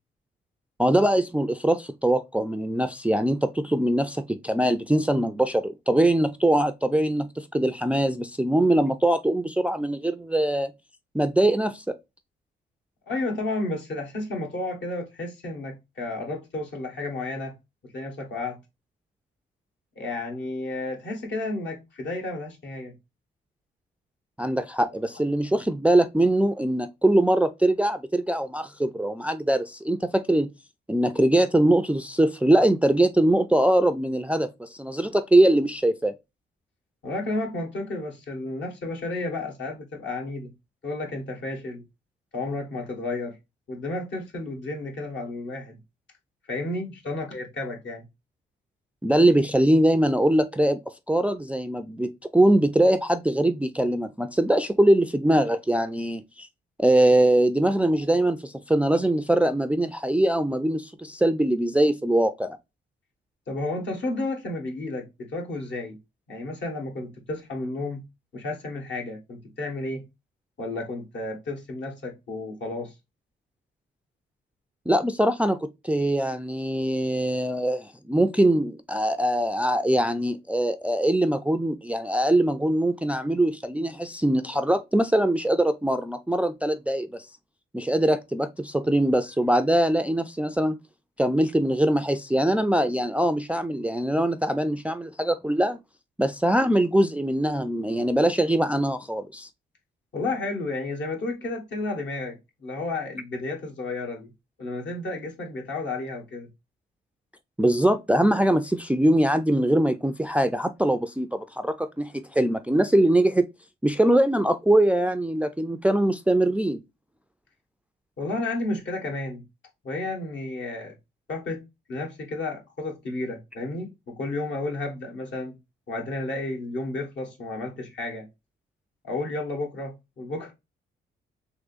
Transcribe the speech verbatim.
ما هو ده بقى اسمه الافراط في التوقع من النفس. يعني انت بتطلب من نفسك الكمال، بتنسى انك بشر. الطبيعي انك تقع، الطبيعي انك تفقد الحماس، بس المهم لما تقع تقوم بسرعة من غير آه، ما تضايق نفسك. أيوة طبعا، بس الإحساس لما تقع كده وتحس إنك قربت توصل لحاجة معينة وتلاقي نفسك وقعت، يعني آه، تحس كده إنك في دايرة ملهاش نهاية. عندك حق، بس اللي مش واخد بالك منه انك كل مرة بترجع بترجع ومعاك خبرة ومعاك درس. انت فاكر انك رجعت لنقطة الصفر، لا انت رجعت لنقطة اقرب من الهدف، بس نظرتك هي اللي مش شايفاه. والله كلامك منطقي، بس النفس بشرية بقى ساعات بتبقى عنيدة، تقول لك أنت فاشل، أنت عمرك ما هتتغير، والدماغ تفصل وتزن كده بعد الواحد. فاهمني؟ شيطانك هيركبك يعني. ده اللي بيخليني دايما اقول لك راقب افكارك زي ما بتكون بتراقب حد غريب بيكلمك. ما تصدقش كل اللي في دماغك يعني. آه، دماغنا مش دايما في صفنا، لازم نفرق ما بين الحقيقة وما بين الصوت السلبي اللي بيزيف الواقع. طب هو أنت الصوت دوت لما بيجيلك بتواجهه إزاي؟ يعني مثلا لما كنت بتصحى من النوم مش عايز تعمل حاجة، كنت بتعمل إيه؟ ولا كنت بترسم نفسك وخلاص؟ لا بصراحة أنا كنت يعني ممكن أ- أ- أ- يعني أقل مجهود، يعني أقل مجهود ممكن أعمله يخليني أحس إني اتحركت. مثلا مش قادر أتمرن أتمرن ثلاث دقايق بس، مش قادر أكتب أكتب سطرين بس، وبعدها ألاقي نفسي مثلا كملت من غير ما أحس. يعني أنا ما يعني أه مش هعمل، يعني لو أنا تعبان مش هعمل الحاجة كلها، بس هعمل جزء منها. يعني بلاش أغيب عنها خالص. والله حلو، يعني زي ما تقول كده بتخدع دماغك، اللي هو البدايات الصغيرة دي، ولما تبدأ جسمك بيتعود عليها وكده. بالظبط، اهم حاجه ما تسيبش اليوم يعدي من غير ما يكون في حاجه حتى لو بسيطه بتحركك ناحيه حلمك. الناس اللي نجحت مش كانوا دايما اقوياء يعني، لكن كانوا مستمرين. والله أنا عندي مشكلة كمان، وهي إني آه، بحبط لنفسي كده خطط كبيرة، فاهمني؟ وكل يوم أقول هبدأ مثلا، وبعدين ألاقي اليوم بيخلص وما عملتش حاجة. أقول يلا بكرة، وبكرة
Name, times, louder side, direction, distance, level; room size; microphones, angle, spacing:
voice 1, 0.8-10.7 11.1-11.9 24.4-30.5 30.9-36.1 49.0-50.8 51.1-56.5 56.8-62.6 74.9-87.3 87.7-90.8 91.2-95.8 96.2-99.5 107.6-113.5 113.8-116.8, right 1 dB, 5° right, 0.4 m, -22 dB
voice 2, 13.1-17.5 17.8-18.6 20.0-22.9 37.0-40.5 40.8-41.8 42.3-43.4 43.7-45.8 46.5-48.1 63.5-66.0 66.3-68.0 68.3-70.0 70.6-72.9 100.1-102.4 102.6-104.3 104.6-106.5 118.2-119.4 119.8-120.9 121.3-121.6 121.9-125.6 125.9-128.2 129.0-130.5, left 2 dB, 65° left, 1.4 m, -32 dB
3.6 x 2.9 x 2.4 m
supercardioid pair, 60°, 20 cm